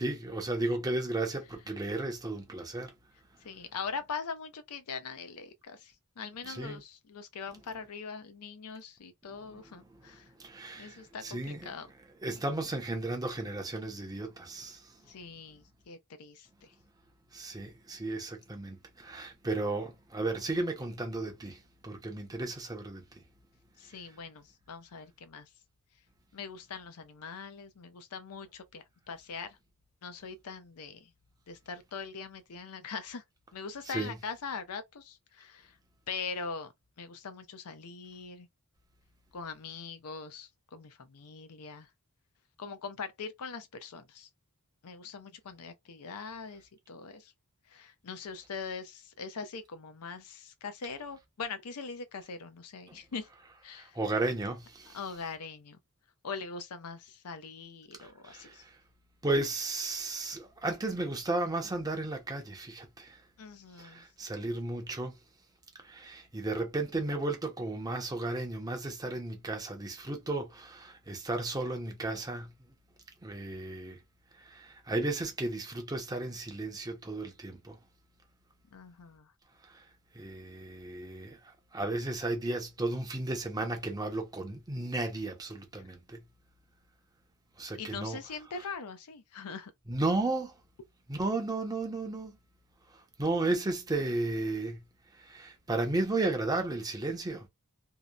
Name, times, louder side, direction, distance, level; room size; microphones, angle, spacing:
voice 1, 0.0-2.9 6.4-6.8 9.5-9.6 10.0-10.1 10.4-11.7 12.2-14.9 17.3-23.2 33.8-34.2 52.9-53.0 53.7-55.0 58.0-58.8 59.2-63.2 63.8-65.2 65.8-72.5 73.2-74.0 74.4-77.8 79.6-79.8 80.1-81.4 81.7-86.2 87.6-88.2 89.9-90.6 91.1-92.4 93.2-94.8 95.2-97.5, right 2 dB, 15° right, 0.6 m, -34 dB
voice 2, 3.4-10.3 10.7-11.9 15.0-16.7 23.8-25.5 26.3-29.6 30.0-31.1 31.5-33.2 33.5-35.8 36.1-36.7 37.0-38.5 39.3-41.9 42.6-44.3 44.8-47.3 47.7-53.3 53.6-54.0 54.9-55.8 56.2-58.6 63.4-64.0 78.7-79.3 85.8-85.9 87.8-89.7, left 5 dB, 80° left, 0.5 m, -42 dB
2.7 x 2.0 x 2.2 m
head